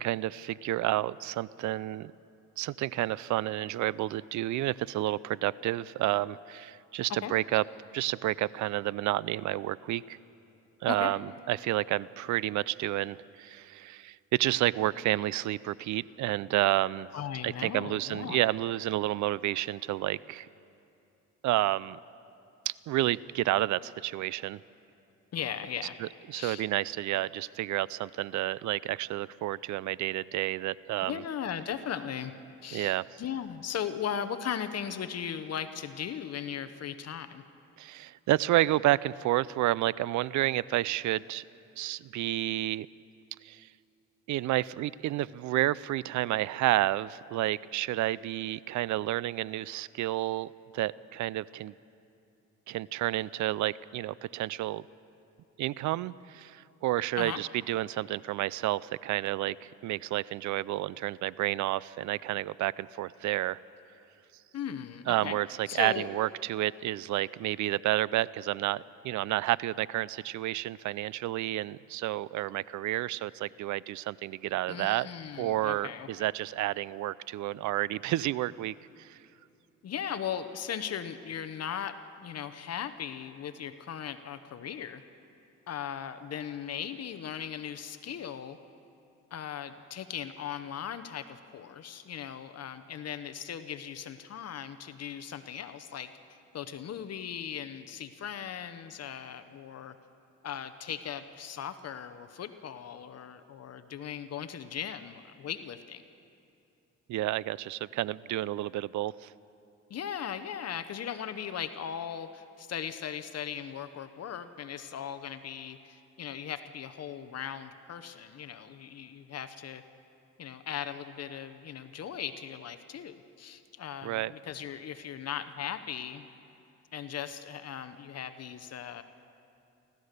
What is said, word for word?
kind of figure out something something kind of fun and enjoyable to do, even if it's a little productive, um, just to Okay. break up just to break up kind of the monotony of my work week. Okay. Um, I feel like I'm pretty much doing it's just like work, family, sleep, repeat, and um, I I think I'm know. losing Yeah. yeah I'm losing a little motivation to like um, really get out of that situation. Yeah. Yeah. So, so it'd be nice to yeah just figure out something to like actually look forward to on my day to day that um, Yeah. Definitely. yeah. Yeah. So, uh, what kind of things would you like to do in your free time? That's where I go back and forth, where I'm like, I'm wondering if I should s- be in my free, in the rare free time I have, like, should I be kind of learning a new skill that kind of can can turn into like, you know, potential income, or should Uh I just huh. be doing something for myself that kind of like makes life enjoyable and turns my brain off? And I kind of go back and forth there. Hmm. Um, Okay. where it's like adding So, work to it is like maybe the better bet because I'm not, you know, I'm not happy with my current situation financially and so or my career. So it's like, do I do something to get out of that, mm, or okay. is Okay. that just adding work to an already busy work week? Yeah. Well, since you're you're not, you know, happy with your current uh, career, uh, then maybe learning a new skill, uh, taking an online type of course, you know, um, and then it still gives you some time to do something else, like go to a movie and see friends, uh, or uh, take up soccer or football, or or doing going to the gym, weightlifting. Yeah, I gotcha. So kind of doing a little bit of both. Yeah, yeah, because you don't want to be like all study, study, study, and work, work, work. Then it's all going to be, you know, you have to be a whole round person. You know, you you you have to, you know, add a little bit of, you know, joy to your life too, um, Right. because you're if you're not happy and just uh, um, you have these uh,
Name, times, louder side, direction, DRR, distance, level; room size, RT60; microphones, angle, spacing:
voice 1, 0.0-2.1 2.6-7.6 7.9-10.2 10.8-17.1 17.4-20.5 21.4-22.0 22.7-24.6 26.0-31.2 32.7-33.0 37.8-41.4 41.8-42.9 43.4-43.7 44.3-51.7 52.7-54.8 55.6-63.6 65.1-75.1 75.4-79.2 107.1-109.3 124.0-124.3, right 15 dB, 75° right, 21 dB, 0.5 m, -30 dB
voice 2, 17.1-18.4 25.3-26.0 26.3-26.6 31.0-32.3 32.6-37.4 57.2-57.4 64.5-66.1 74.7-76.3 79.8-85.0 85.7-88.6 89.3-96.1 96.5-99.9 100.4-106.0 109.9-119.8 120.4-126.2 126.9-129.0, left 8 dB, 55° left, 11 dB, 0.9 m, -38 dB
30.0 x 13.0 x 6.7 m, 2.8 s
cardioid pair, 90°, 30 cm